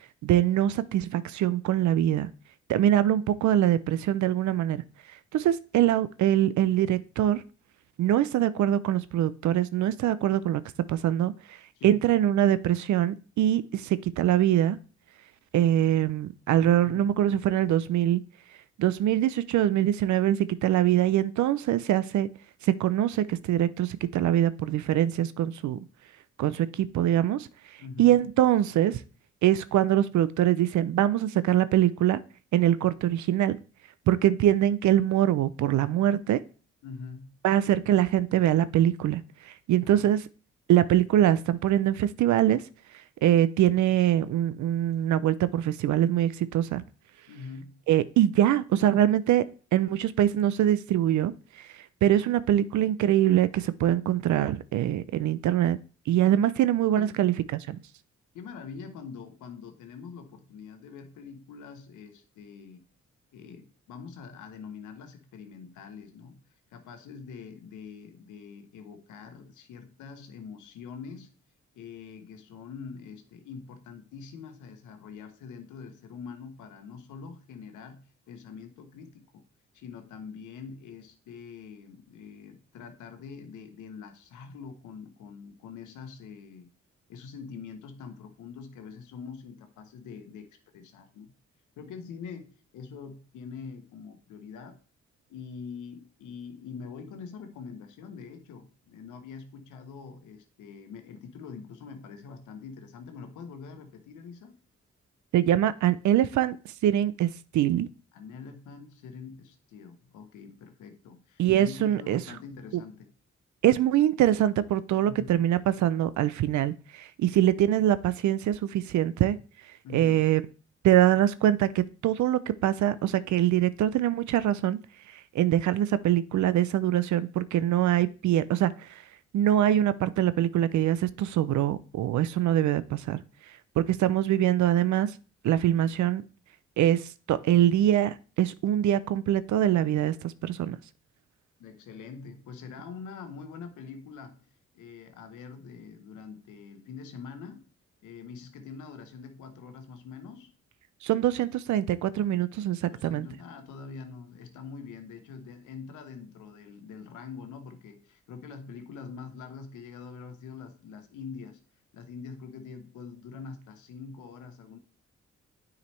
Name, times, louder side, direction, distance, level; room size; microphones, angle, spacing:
voice 1, 0.2-2.3 2.7-4.8 5.3-7.4 8.0-10.6 10.9-11.6 11.8-14.8 15.5-18.2 18.8-22.3 22.6-25.8 26.4-27.5 28.0-29.0 29.4-32.2 32.5-33.6 34.1-36.4 37.4-40.2 40.7-42.6 43.2-46.8 47.9-49.4 49.7-51.3 51.6-51.7 52.0-55.8 56.1-57.8 105.3-106.6 106.8-107.9 111.4-112.2 113.6-119.4 119.9-120.4 120.8-124.8 125.3-128.7 129.3-133.2 133.8-135.1 135.4-136.2 136.8-137.0 137.3-140.8 151.0-153.3, right 12 dB, 75° right, 0.5 m, -23 dB
voice 2, 16.8-17.1 27.8-28.2 36.8-37.4 39.8-40.1 47.3-47.8 57.0-57.2 58.3-62.8 63.3-66.4 66.7-71.3 71.7-79.4 79.7-86.7 87.1-91.3 91.8-94.8 95.3-104.6 108.1-113.1 115.0-115.5 119.8-120.3 135.8-136.0 141.6-147.7 148.0-150.5 152.9-161.6 161.9-164.8, left 5 dB, 90° left, 1.0 m, -44 dB
9.4 x 4.9 x 3.2 m
supercardioid pair, 45°, 29 cm